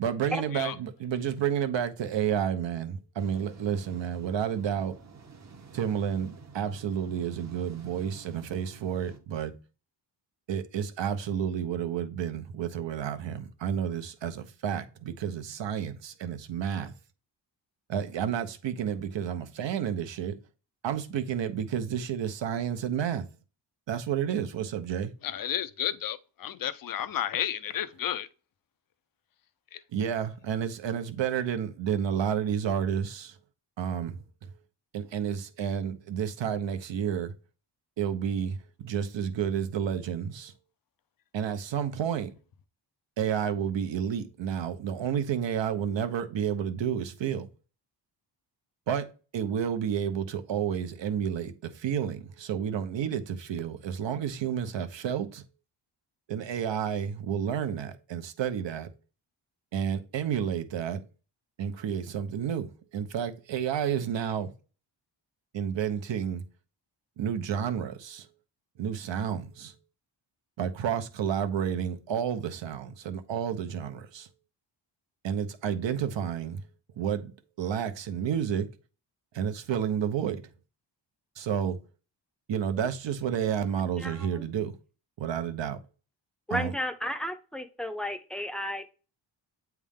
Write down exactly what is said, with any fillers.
But bringing it back, but, but just bringing it back to A I, man. I mean, l- listen, man. Without a doubt, Timbaland absolutely is a good voice and a face for it, but it, it's absolutely what it would have been with or without him. I know this as a fact because it's science and it's math. Uh, I'm not speaking it because I'm a fan of this shit. I'm speaking it because this shit is science and math. That's what it is. What's up, Jay? Nah, it is good though. I'm definitely. I'm not hating. It is good. Yeah, and it's and it's better than than a lot of these artists. Um, and and it's and this time next year, it'll be just as good as the legends. And at some point, A I will be elite. Now, the only thing A I will never be able to do is feel, but it will be able to always emulate the feeling. So we don't need it to feel. As long as humans have felt, then A I will learn that and study that and emulate that and create something new. In fact, A I is now inventing new genres, new sounds by cross collaborating all the sounds and all the genres. And it's identifying what lacks in music and it's filling the void. So, you know, that's just what A I models are here to do, without a doubt. Um, Rundown, I actually feel like A I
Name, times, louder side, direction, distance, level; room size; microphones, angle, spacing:
voice 1, 0.0-5.0 5.7-9.5 10.5-16.9 17.9-20.4 20.8-23.3 23.9-25.1 29.9-33.4 33.8-34.5 34.9-37.3 38.0-40.5 41.3-42.3 43.2-47.5 48.9-49.1 49.3-55.4 56.3-58.9 59.7-61.0 61.6-64.5 65.5-66.4 67.2-68.3 68.8-69.7 70.6-74.3 75.2-76.6 77.0-77.3 77.6-78.7 79.3-80.4 81.4-81.8 82.5-84.8 85.2-85.8 86.5-86.7, right 8 dB, 70° right, 1.0 m, -30 dB
sound 1, 3.2-9.2, right 4 dB, 35° right, 0.9 m, -50 dB
voice 2, 25.2-28.3 29.7-29.8, left 10 dB, 50° left, 0.5 m, -32 dB
voice 3, 84.0-84.5 86.5-88.9, left 1 dB, ahead, 0.6 m, -33 dB
8.6 x 3.5 x 3.6 m
wide cardioid pair, 175°, 45 cm